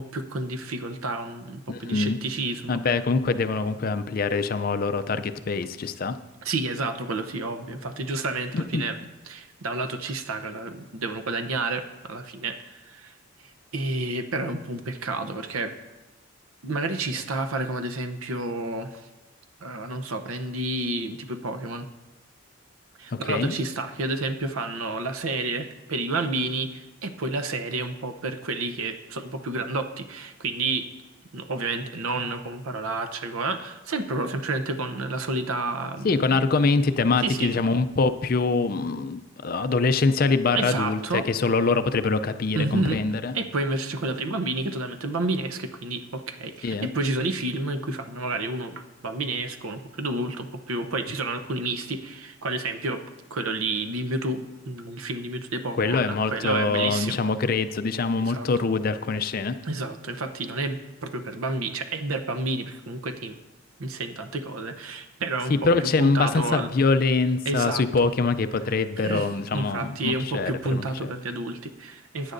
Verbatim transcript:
più con difficoltà, un, un po' più di Mm. scetticismo. Vabbè, comunque devono comunque ampliare, diciamo, il loro target base, ci sta? Sì, esatto, quello sì, ovvio. Infatti, giustamente, alla fine, da un lato ci sta, che devono guadagnare, alla fine, e, però è un po' un peccato, perché magari ci sta a fare come ad esempio, eh, non so, prendi tipo i Pokémon. Da Ok. un lato ci sta che ad esempio fanno la serie per i bambini e poi la serie un po' per quelli che sono un po' più grandotti, quindi no- ovviamente non con parolacce, co- eh, sempre semplicemente con la solita... Sì, con argomenti Sì, tematici, sì, diciamo, un po' più mm, adolescenziali barra adulte, che esatto. solo loro potrebbero capire, Mhm. E comprendere. poi invece c'è quella per i bambini che è totalmente bambinesca e quindi ok. Sì, E eh. poi ci sono i film in cui fanno magari uno bambinesco, uno un po' più adulto, un po' più... Poi ci sono alcuni misti, come ad esempio quello lì di Mewtwo, il film di Mewtwo dei Quello è Pokémon, quello è molto, bellissimo. diciamo, grezzo, diciamo, molto Esatto. rude alcune scene. Esatto, infatti non è proprio per bambini, cioè è per bambini perché comunque ti insegna tante cose, però è un Sì, po' però più c'è puntato abbastanza a... violenza sui Esatto. Pokémon che potrebbero, diciamo, Infatti è non un po' più piacere per un puntato per liceo. gli adulti. E infatti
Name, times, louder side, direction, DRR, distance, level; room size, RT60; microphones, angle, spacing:
voice 1, 0.0-3.0 6.4-9.0 9.3-13.1 13.7-15.7 16.6-19.1 19.6-21.9 23.0-30.9 31.3-36.4 37.2-37.6 40.5-41.3 42.5-43.0 43.3-53.0 53.3-57.2 58.2-58.5 59.6-63.4 63.8-66.7 67.4-67.8 69.0-72.3, right 2 dB, 85° right, 9 dB, 0.7 m, -30 dB
voice 2, 1.7-2.2 2.7-6.2 8.5-8.8 23.1-23.6 36.0-43.3 46.6-46.9 55.8-59.5 65.5-70.8, left 3 dB, 45° left, 11 dB, 0.4 m, -24 dB
16.0 x 9.5 x 2.6 m, 1.1 s
head